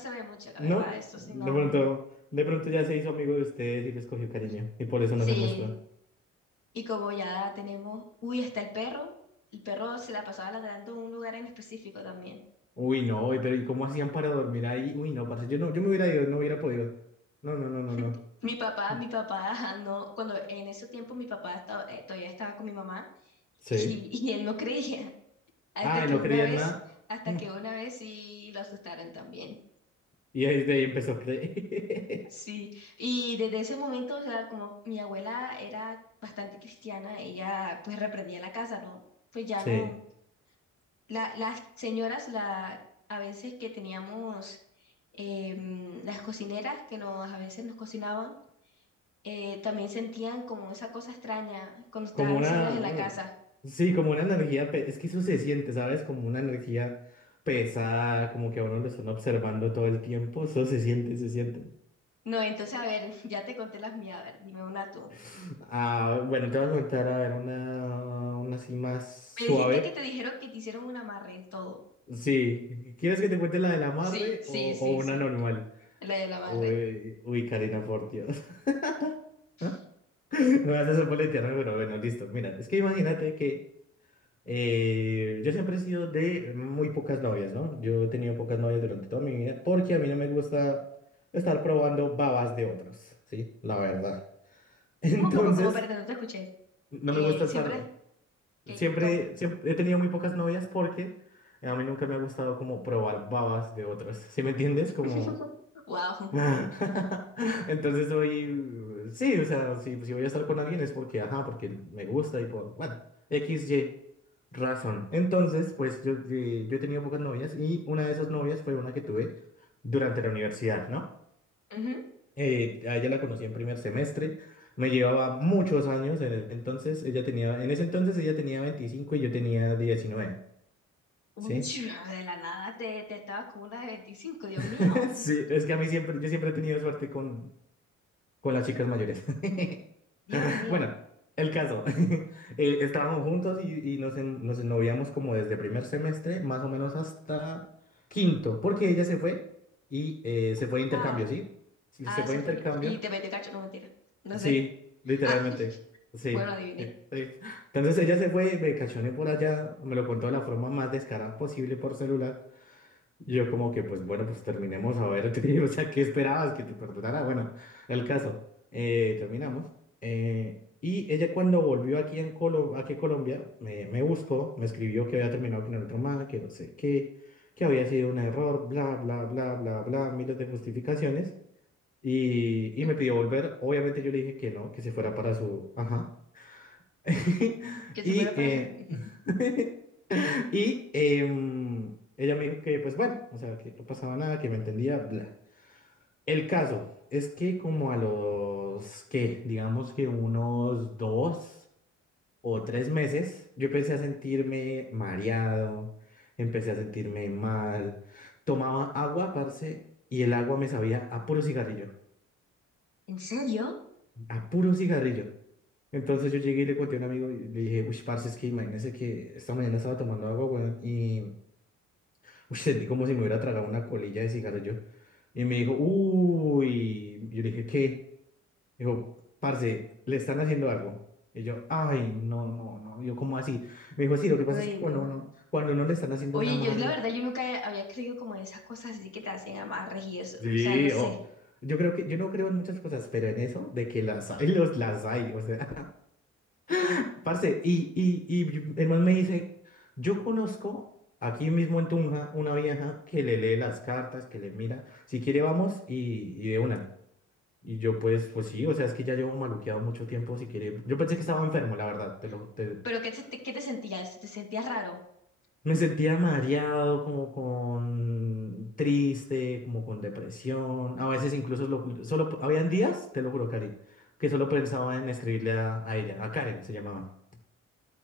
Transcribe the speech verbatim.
ve mucho, la verdad, ¿No? esto sí De no. pronto, de pronto ya se hizo amigo de ustedes y les cogió cariño. Y por eso no se muestra. Sí, y como ya tenemos, uy, está el perro, el perro se la pasaba ladrando en un lugar en específico también. Uy, no, uy, pero ¿y cómo hacían para dormir ahí? Uy, no, parce, yo no, yo me hubiera ido, no hubiera podido. No, no, no, no, no. Mi papá, mi papá, ajá, no, cuando en ese tiempo mi papá estaba- eh, todavía estaba con mi mamá Sí. y, y él no creía, hasta Ay, que no una creían vez, nada. hasta que una vez sí lo asustaron también. Y desde ahí empezó a creer. Sí, y desde ese momento, o sea, como mi abuela era bastante cristiana, ella pues reprendía la casa, ¿no? Pues ya no, Sí. la, las señoras, la, a veces que teníamos em, las cocineras que nos, a veces nos cocinaban, eh, también sentían como esa cosa extraña cuando Como estaban solas en la una, casa. sí, como una energía, pe- es que eso se siente, ¿sabes? Como una energía pesada, como que a uno lo están observando todo el tiempo, eso se siente, se siente. No, entonces, a ver, ya te conté las mías, a ver, dime una tú. Ah, bueno, te voy a contar, a ver, una, una así más Me dijiste que te suave. dijeron que te hicieron un amarre en todo. Sí, ¿quieres que te cuente la del Sí, amarre sí, o, o sí, una sí. normal? La del amarre. Uy, uy, Karina, por Dios. Me vas a hacer poletear, pero bueno, listo. Mira, es que imagínate que eh, yo siempre he sido de muy pocas novias, ¿no? Yo he tenido pocas novias durante toda mi vida porque a mí no me gusta estar probando babas de otros, ¿sí? La verdad. ¿Cómo, cómo, cómo? Entonces, Perdón, no te escuché. no me gusta Eh, estar... siempre, que, Siempre, ¿cómo? siempre he tenido muy pocas novias porque a mí nunca me ha gustado como probar babas de otros, ¿sí me entiendes? Como... Wow. Entonces soy, sí, o sea, si, si voy a estar con alguien es porque, ajá, porque me gusta y por, bueno, X, Y, razón. Entonces, pues yo, eh, yo he tenido pocas novias y una de esas novias fue una que tuve durante la universidad, ¿no? Ujú. Eh, a ella la conocí en primer semestre, me llevaba muchos años, en el- entonces ella tenía, en ese entonces ella tenía veinticinco y yo tenía diecinueve, Uy, ¿sí? de la nada te, te estabas como una de veinticinco, Dios mío. Sí, es que a mí siempre, yo siempre he tenido suerte con, con las chicas mayores. Dios Bueno, mío. el caso. Eh, estábamos juntos y, y nos, en- nos ennoviamos como desde primer semestre, más o menos hasta quinto, porque ella se fue y eh, se fue de intercambio, Ah, ¿sí? Sí, se ah, fue de se fue. Y intercambio, te metió cacho, no mentira. No sé. sí, Ah, literalmente, bueno, sí. Eh, adiviné. eh. Entonces ella se fue, me cachoné por allá, me lo contó de la forma más descarada posible por celular. Y yo como que, pues bueno, pues terminemos a ver, o sea, ¿qué esperabas? ¿Que te perdonara? Bueno, el caso, eh, terminamos. Eh, y ella cuando volvió aquí, en Colo- aquí a Colombia, me, me buscó, me escribió que había terminado con el otro man, que no sé qué, que había sido un error, bla, bla, bla, bla, bla, miles de justificaciones. Y, y me pidió volver. Obviamente yo le dije que no, que se fuera para su... Ajá. Que se fuera Y, para... eh, y em, ella me dijo que, pues bueno, o sea, que no pasaba nada, que me entendía, bla. El caso es que como a los, que digamos que unos dos o tres meses, yo empecé a sentirme mareado, empecé a sentirme mal. Tomaba agua, parce, y el agua me sabía a puro cigarrillo, ¿En serio? a puro cigarrillo. Entonces yo llegué y le conté a un amigo y le dije, uy, parce, es que imagínese que esta mañana estaba tomando agua, weón, y uy, sentí como si me hubiera tragado una colilla de cigarrillo. Y me dijo, uy, yo le dije, ¿qué? Dijo, parce, le están haciendo algo. Y yo, ay, no, no, no. Yo, ¿cómo así? Me dijo, sí, lo que pasa es que Ay, cuando no. uno, cuando uno le están haciendo un Oye, yo la verdad, amarre, yo nunca había creído como en esas cosas así que te hacen amarres y eso. O sea, no sí, o sé. yo creo que, yo no creo en muchas cosas, pero en eso, de que las hay, los, las hay, o sea. Parce, y, y, y el man me dice, yo conozco aquí mismo en Tunja una vieja que le lee las cartas, que le mira, si quiere vamos y, y de una. Y yo pues, pues sí, o sea, es que ya llevo maluqueado mucho tiempo, si quiere. Yo pensé que estaba enfermo, la verdad, te lo, te- ¿Pero qué te, qué te sentías? ¿Te sentías raro? me sentía mareado, como con triste, como con depresión. A veces incluso lo- solo, habían días, te lo juro, Cari, que solo pensaba en escribirle a, a ella, a Karen se llamaba.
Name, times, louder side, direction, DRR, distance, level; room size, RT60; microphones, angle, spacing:
voice 1, 0.0-1.8 5.2-5.7 6.7-9.1 9.5-12.4 17.9-18.1 18.4-23.0 23.7-25.1 25.7-26.7 27.1-29.6 31.8-31.9 32.3-39.0 39.3-40.0 41.1-42.8 43.1-44.6 45.2-48.3 49.2-53.3 62.3-65.1 69.4-69.7 70.0-71.8 74.0-75.2 76.0-76.7 79.6-79.8 95.2-96.5 97.1-97.8 98.7-99.2 105.0-105.5 105.9-106.4 121.7-122.0 131.4-135.3 140.3-140.9 150.9-151.2 152.1-153.9 154.2-154.5 155.2-155.6 156.3-156.9 187.9-189.0 213.1-213.7 234.5-235.1 236.3-241.1 262.8-265.0, left 3 dB, 70° left, 1 dB, 2.1 m, -35 dB
voice 2, 0.6-0.9 1.3-2.0 2.3-5.7 12.8-16.9 17.4-18.1 23.6-23.9 25.8-26.7 27.3-27.4 30.3-32.2 39.7-39.9 52.1-53.1 53.6-61.7 65.2-69.8 72.1-75.6 76.5-79.1 79.6-79.7 80.3-83.6 84.5-90.8 91.3-94.2 95.0-95.7 96.9-97.8 98.8-101.1 101.6-105.3 106.3-113.0 113.3-113.9 114.5-119.3 119.8-121.0 122.4-130.4 131.5-131.6 134.6-137.5 138.4-139.8 140.3-140.9 141.4-147.6 148.1-149.4 149.9-151.4 152.0-152.9 154.4-154.7 155.0-155.7 156.1-156.4 157.1-162.3 162.6-162.9 163.3-168.4 168.7-169.6 170.0-170.5 170.8-177.0 177.6-181.3 182.0-186.0 186.3-186.8 187.0-189.7 190.1-191.9 192.2-193.6 193.9-195.3 195.7-195.8 196.3-196.8 197.1-201.5 202.4-205.9 206.4-209.8 210.1-211.9 214.3-215.3 215.9-221.3 222.2-224.8 225.3-227.9 228.8-229.0 229.4-229.8 230.1-231.0 231.3-235.2 235.5-236.9 240.4-241.1 241.6-245.8 246.7-250.8 251.2-256.8 257.6-262.8 265.6-273.7 274.2-277.1, left 2 dB, 25° left, 2 dB, 1.6 m, -29 dB
11.5 x 4.7 x 4.8 m, 0.73 s
cardioid pair, 90°, 30 cm